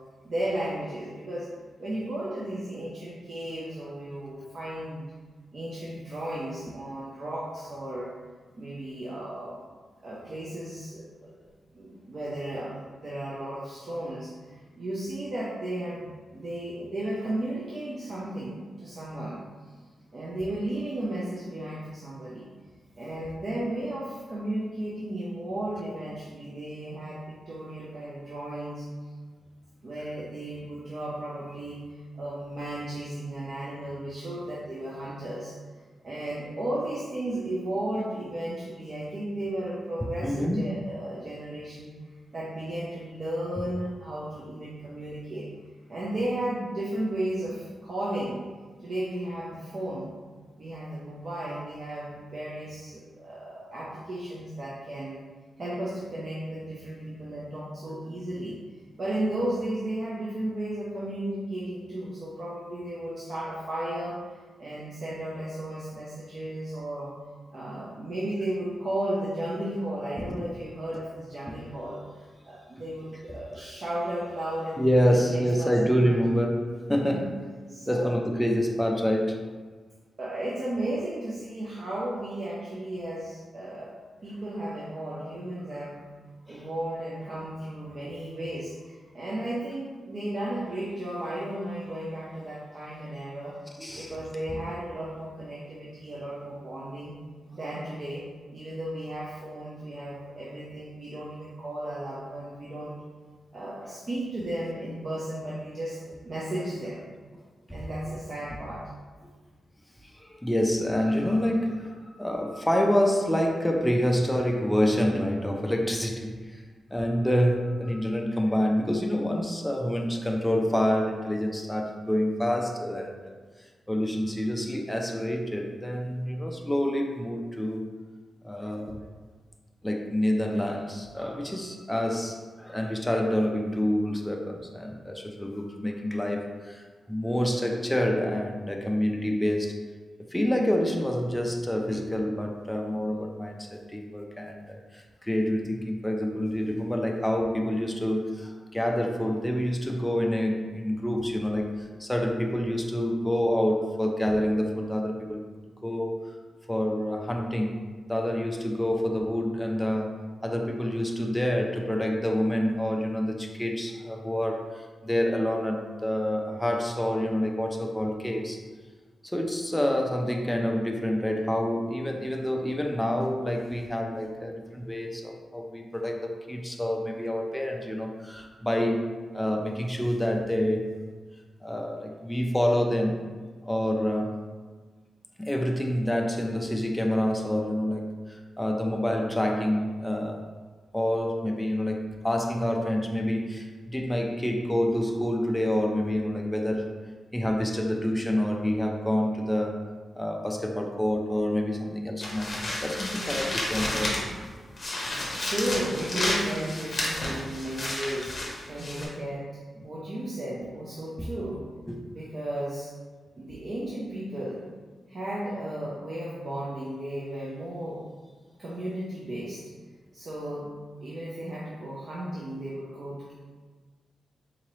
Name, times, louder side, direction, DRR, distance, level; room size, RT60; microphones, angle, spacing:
voice 1, 0.2-1.5 1.8-5.0 5.5-8.1 8.5-9.6 10.0-11.3 11.7-19.4 20.1-22.5 23.0-28.9 29.8-35.5 36.0-45.5 45.9-48.4 48.8-50.1 50.6-55.2 55.6-58.6 59.0-64.2 64.6-67.1 67.5-75.1 75.6-76.2 77.1-77.2 77.7-78.1 80.2-83.9 84.2-86.0 86.5-93.6 93.9-97.1 97.5-98.2 98.5-102.9 103.5-107.0 107.7-108.9 204.9-205.1 205.4-209.5 209.7-211.7 212.1-212.9 213.4-214.6 215.1-218.0 218.6-219.6 220.1-220.7 221.0-223.3, right 1 dB, 45° right, -7 dB, 0.6 m, -34 dB
voice 2, 40.2-40.8 70.3-70.4 71.5-71.6 74.8-77.3 77.9-79.5 86.5-86.7 93.8-94.2 108.1-108.2 110.1-116.6 116.9-123.4 123.9-127.9 128.4-129.0 129.8-139.8 140.3-155.4 155.8-156.2 156.7-157.8 158.1-168.6 169.2-180.9 181.6-183.3 183.6-184.4 185.4-190.5 190.9-197.0 197.3-199.8 200.1-202.5 202.8-204.2 211.2-211.3 211.9-212.0, equal, 5° left, 1 dB, 0.3 m, -27 dB
sound 1, 202.2-204.4 204.8-209.1, left 1 dB, 35° left, 0.7 m, -31 dB
3.8 x 2.8 x 3.1 m, 1.4 s
wide cardioid pair, 140°, 0 cm